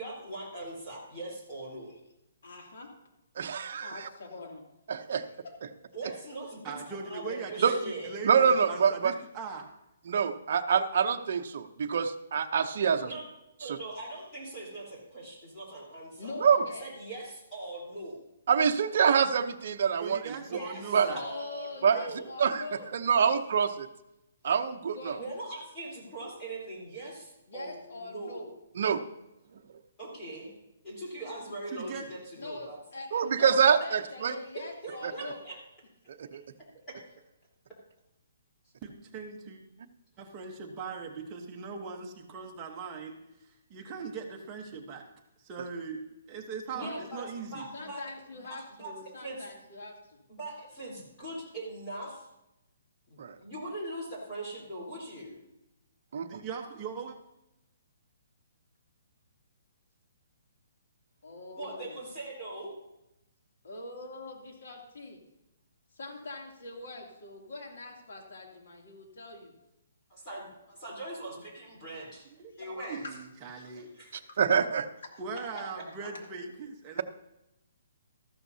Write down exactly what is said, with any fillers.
You have one answer, yes or no. Uh-huh. Let's not uh, George, the way you're no, no, no, but, but ah. no, I, I, I don't think so because I, I see as a. No, so, no, I don't think so. It's not a question. It's not an answer. No, no. I said yes or no. I mean, Cynthia has everything that I want. Yes or no. But, but no, no, I won't cross it. I won't go. No. We're not asking you to cross anything. Yes, yes or no. No. Okay. It took you as very long to get to know that. No, because I have to explain. You tend to a friendship barrier because you know once you cross that line, you can't get the friendship back. So it's it's hard. Yeah, it's not easy. Sometimes you have to. Sometimes you have to. But if it's good enough, right? You wouldn't lose the friendship, though, would you? Mm-hmm. You have to. You always. Oh. What they could say no. Oh, Bishop T. Sometimes it works. So go and ask Pastor Ajima. He will tell you. Pastor Joyce was baking bread. He went. Charlie. Where are our bread bakers? And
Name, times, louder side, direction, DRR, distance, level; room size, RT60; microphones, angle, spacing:
voice 1, 0.0-1.9 5.9-8.1 13.1-13.2 13.6-16.3 16.8-18.2 20.4-22.3 25.2-28.4 30.0-30.5 30.8-32.8 34.5-35.6 36.9-37.0 46.7-48.0 48.4-49.5 50.3-52.3 53.1-55.4 61.6-62.7 70.1-72.2 72.6-73.0 73.6-74.2 75.5-76.1, right 1 dB, 15° left, -5 dB, 3.9 m, -41 dB
voice 2, 2.4-2.9 3.6-4.7 5.1-5.5 16.2-16.8 20.9-22.9 24.8-25.2 27.5-28.5 32.4-35.5 46.8-47.1 47.7-50.2 61.2-61.9 63.6-65.2 65.9-69.5 73.0-73.1 74.3-74.4, left 2 dB, 70° left, 1 dB, 2.8 m, -44 dB
voice 3, 3.4-4.0 4.9-5.2 7.6-7.7 8.2-9.1 10.1-13.1 16.4-16.6 18.5-20.4 20.9-21.1 21.8-22.0 22.4-22.6 22.9-23.9 24.4-25.2 28.8-29.0 33.1-34.3 35.0-35.1 36.1-36.4 53.2-53.3 56.1-56.4 74.4-74.9, right 7 dB, 50° right, 6 dB, 0.7 m, -25 dB
voice 4, 6.6-9.7 20.0-21.2 31.7-32.0 33.4-33.7 38.8-39.6 40.2-45.0 45.4-47.7 56.1-57.2 72.4-72.5 72.9-73.9 75.2-77.0, right 5 dB, 20° right, 1 dB, 1.1 m, -40 dB
14.0 x 12.5 x 2.8 m, 0.88 s
hypercardioid pair, 170°, 0 cm